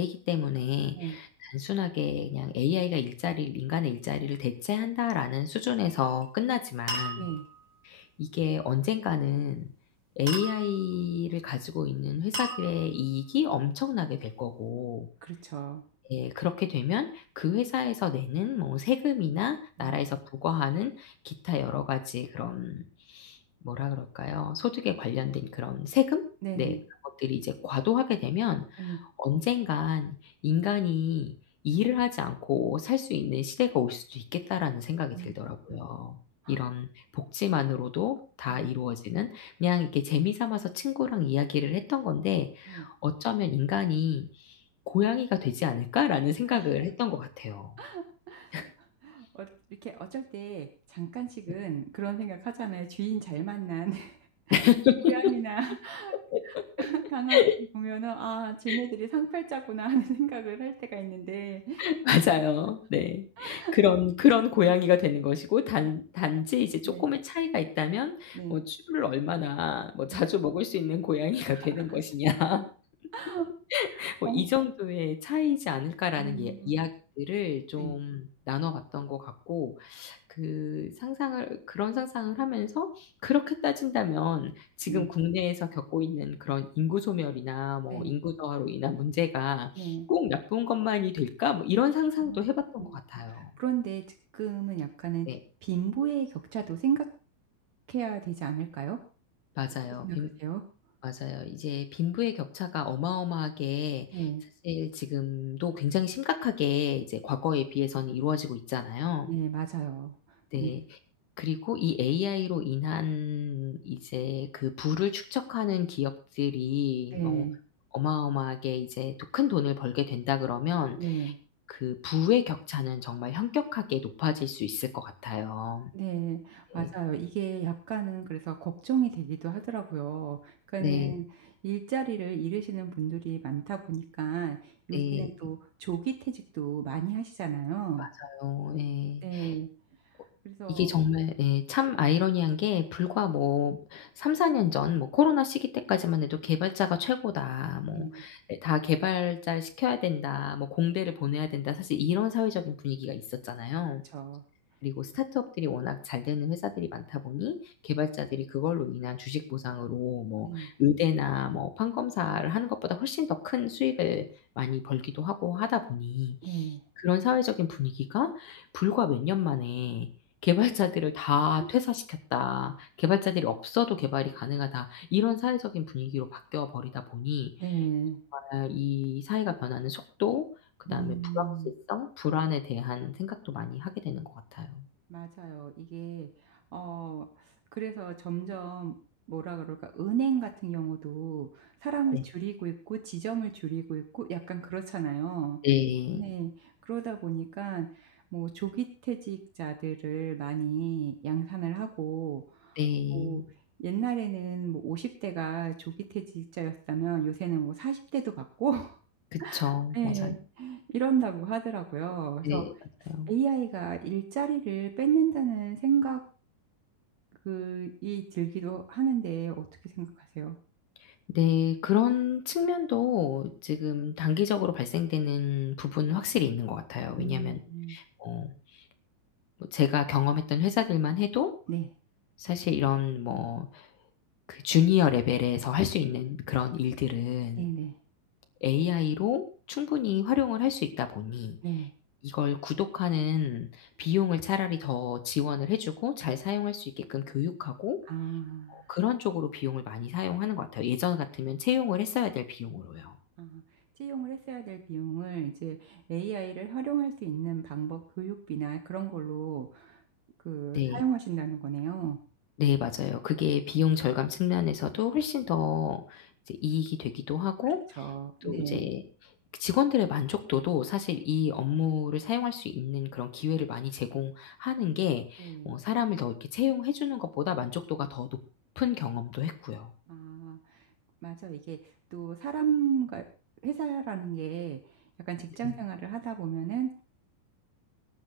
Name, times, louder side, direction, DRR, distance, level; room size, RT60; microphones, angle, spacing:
voice 1, 0.0-7.3 7.8-9.7 10.2-15.1 16.1-23.4 23.6-26.2 26.6-26.8 27.2-31.3 31.6-36.2 36.5-36.9 37.1-44.6 44.9-47.7 48.5-48.7 54.5-55.3 56.3-56.9 57.3-57.6 58.7-58.8 61.8-72.7 73.7-76.9 77.2-93.5 95.3-95.4 99.6-100.3 101.0-104.3 104.6-109.3 110.5-110.8 111.4-117.5 117.9-121.3 121.7-125.9 126.7-126.9 130.8-131.1 134.9-135.3 138.0-139.5 140.7-154.0 154.8-164.3 164.6-166.7 167.0-170.1 170.4-177.5 178.3-180.5 180.9-181.4 181.9-184.2 184.5-184.9 192.1-192.2 195.6-196.2 202.8-203.5 209.3-210.3 212.4-212.7 213.1-213.3 221.0-227.6 227.9-228.5 229.6-231.5 232.4-233.9 234.5-237.6 238.6-241.6 242.2-248.0 248.7-253.2 260.7-261.0 262.6-268.1 268.4-269.0 269.6-278.3 278.8-279.9 285.6-285.7, left 11 dB, 70° left, 9 dB, 2.2 m, -29 dB
sound 1, 5.8-6.2 6.9-7.6 10.3-11.0 12.3-13.2, right 2 dB, 30° right, 4.0 m, -36 dB
voice 2, 15.2-15.8 19.8-20.0 26.4-26.8 28.8-29.0 35.1-35.8 36.4-36.6 38.5-38.7 42.7-42.9 46.5-46.6 47.8-48.7 49.0-49.5 49.8-54.2 54.5-54.6 55.1-56.1 56.5-57.4 57.8-61.9 63.4-63.8 66.9-67.1 68.3-68.6 70.1-70.2 71.5-72.0 73.1-73.5 74.0-74.4 76.2-76.7 77.8-78.0 84.9-85.1 87.9-88.1 89.8-90.1 92.3-92.5 92.8-92.9 93.3-94.0 94.3-95.3 95.6-97.1 97.9-99.0 100.0-100.6 104.1-104.4 109.3-110.1 110.6-110.8 117.1-117.6 121.0-121.4 125.9-138.1 139.2-139.7 140.5-140.9 147.9-148.2 154.1-154.4 160.4-160.7 166.4-166.8 177.6-178.2 180.9-181.7 185.1-187.3 187.7-188.9 189.3-195.6 196.1-202.8 203.1-203.4 203.8-209.0 209.4-212.6 213.3-216.2 217.5-219.7 219.9-220.6 227.2-228.0 231.7-231.9 237.6-237.9 241.6-241.9 248.1-248.9 253.4-253.6 254.0-260.0 260.5-262.2 268.0-268.8 275.4-275.7 280.1-280.6 281.2-281.8 282.1-283.2 283.6-284.8 285.3-286.9, right 9 dB, 65° right, 7 dB, 1.8 m, -33 dB
24.0 x 12.0 x 2.5 m, 0.34 s
omnidirectional pair, 4.2 m